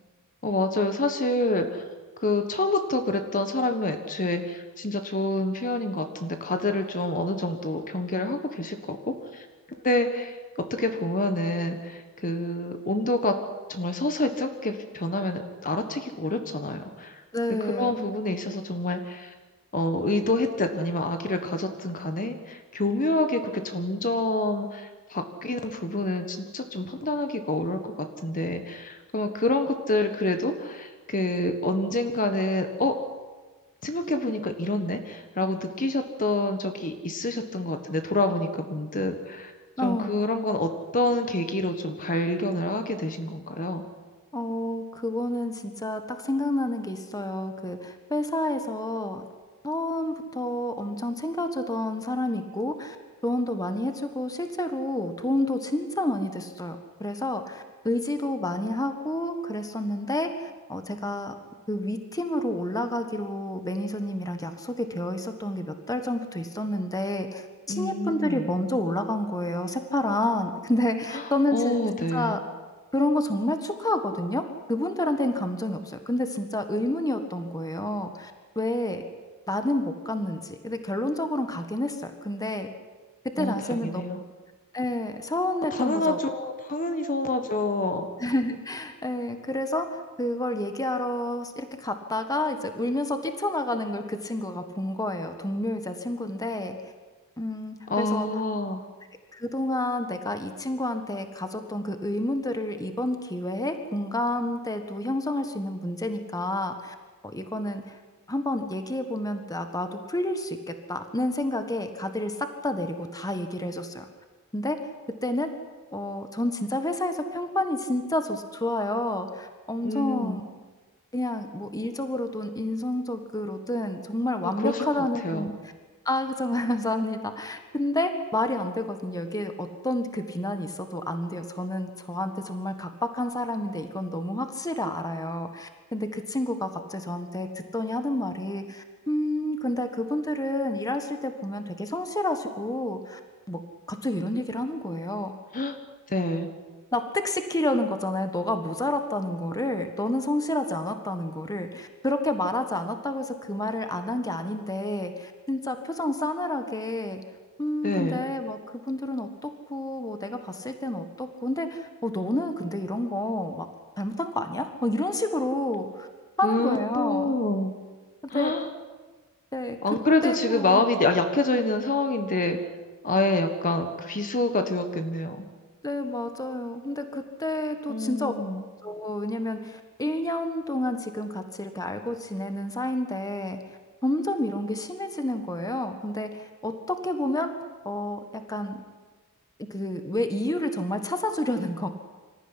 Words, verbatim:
어 맞아요. 사실 그 처음부터 그랬던 사람이면 애초에 진짜 좋은 표현인 것 같은데 가드를 좀 어느 정도 경계를 하고 계실 거고 근데 어떻게 보면은 그 온도가 정말 서서히 뜨겁게 변하면은 알아채기가 어렵잖아요. 근데 그런 네. 부분에 있어서 정말 어 의도했든 아니면 악의를 가졌든 간에 교묘하게 그렇게 점점 바뀌는 부분은 진짜 좀 판단하기가 어려울 것 같은데 그러면 그런 것들 그래도 그 언젠가는 '어 생각해 보니까 이렇네.'라고 느끼셨던 적이 있으셨던 것 같은데 돌아보니까 문득 좀 어. 그런 건 어떤 계기로 좀 발견을 하게 되신 건가요? 어 그거는 진짜 딱 생각나는 게 있어요. 그 회사에서 처음부터 엄청 챙겨주던 사람이 있고 조언도 많이 해 주고 실제로 도움도 진짜 많이 됐어요. 그래서 의지도 많이 하고 그랬었는데 어 제가 그 윗팀으로 올라가기로 매니저님이랑 약속이 되어 있었던 게 몇 달 전부터 있었는데 신입분들이 음. 먼저 올라간 거예요, 새파란. 근데 저는 어 진짜 네. 그런 거 정말 축하하거든요. 그분들한테는 감정이 없어요. 근데 진짜 의문이었던 거예요. 왜 나는 못 갔는지. 근데 결론적으로는 가긴 했어요. 근데 그때 어 당시에는 너무 다행이네요. 예 어 서운했던 거죠. 당연하죠. 당연히 서운하죠. 예. 그래서 그걸 얘기하러 이렇게 갔다가 이제 울면서 뛰쳐나가는 걸 그 친구가 본 거예요. 동료이자 친구인데 음 그래서 아. 그 그동안 내가 이 친구한테 가졌던 그 의문들을 이번 기회에 공감대도 형성할 수 있는 문제니까 어 '이거는 한번 얘기해 보면 나 나도 풀릴 수 있겠다.'는 생각에 가드를 싹 다 내리고 다 얘기를 해 줬어요. 근데 그때는 어 전 진짜 회사에서 평판이 진짜 좋 좋아요. 엄청 음. 그냥 뭐 일적으로든 인성적으로든 정말 어 그러실 것 완벽하다는 같아요. 아 그 정말 감사합니다. 근데 말이 안 되거든요. 여기에 어떤 그 비난이 있어도 안 돼요. 저는 저한테 정말 각박한 사람인데 이건 너무 확실히 알아요. 근데 그 친구가 갑자기 저한테 듣더니 하는 말이 "음 근데 그분들은 일하실 때 보면 되게 성실하시고" 뭐 갑자기 이런 얘기를 하는 거예요. 네. 납득시키려는 거잖아요. 너가 모자랐다는 거를, 너는 성실하지 않았다는 거를. 그렇게 말하지 않았다고 해서 그 말을 안 한 게 아닌데 진짜 표정 싸늘하게 "음 네. 근데 막 그분들은 어떻고 뭐 내가 봤을 때는 어떻고 근데 어 너는 근데 이런 거 막 잘못한 거 아니야?" 막 이런 식으로 하는 음. 거예요. 근데 네 안 그래도 지금 마음이 그때도 야 약해져 있는 상황인데 아예 약간 그 비수가 되었겠네요. 네 맞아요. 근데 그때도 진짜 음. 어색했죠. 왜냐면 일 년 동안 지금 같이 이렇게 알고 지내는 사이인데 점점 이런 게 심해지는 거예요. 근데 어떻게 보면 어 약간 그 왜 이유를 정말 찾아주려는 거.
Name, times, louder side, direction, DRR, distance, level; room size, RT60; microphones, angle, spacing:
voice 1, 0.4-1.8 2.2-10.4 10.7-13.4 13.7-17.2 17.6-19.3 19.7-32.9 33.8-39.5 39.8-43.8 67.7-68.5 71.5-72.4 83.4-84.2 85.7-88.1 97.9-98.8 119.8-120.4 124.4-124.8 125.2-125.5 145.5-145.8 146.1-146.5 157.8-158.2 166.4-167.7 168.3-168.7 169.8-172.6 173.0-175.5 177.9-178.6, left 2 dB, 40° left, 8 dB, 1.5 m, -27 dB
voice 2, 17.3-18.0 39.8-40.2 44.3-49.2 49.6-53.0 53.2-61.3 61.7-71.8 72.1-72.4 72.9-74.4 74.7-79.0 79.5-82.7 83.4-83.9 84.7-86.2 88.2-96.8 97.4-98.3 99.3-106.9 107.3-107.8 108.3-114.1 114.5-114.8 115.2-115.5 115.9-120.4 121.1-125.5 126.0-143.2 143.5-143.6 143.9-145.3 146.9-157.2 157.6-158.6 158.9-163.7 164.0-166.1 166.4-167.3 168.3-168.5 169.5-169.8 170.2-170.8 175.8-178.3 178.8-183.6 184.0-187.5 187.8-188.8 189.6-191.9, left 1 dB, 15° left, 7 dB, 1.6 m, -29 dB
25.5 x 14.5 x 9.9 m, 1.3 s
head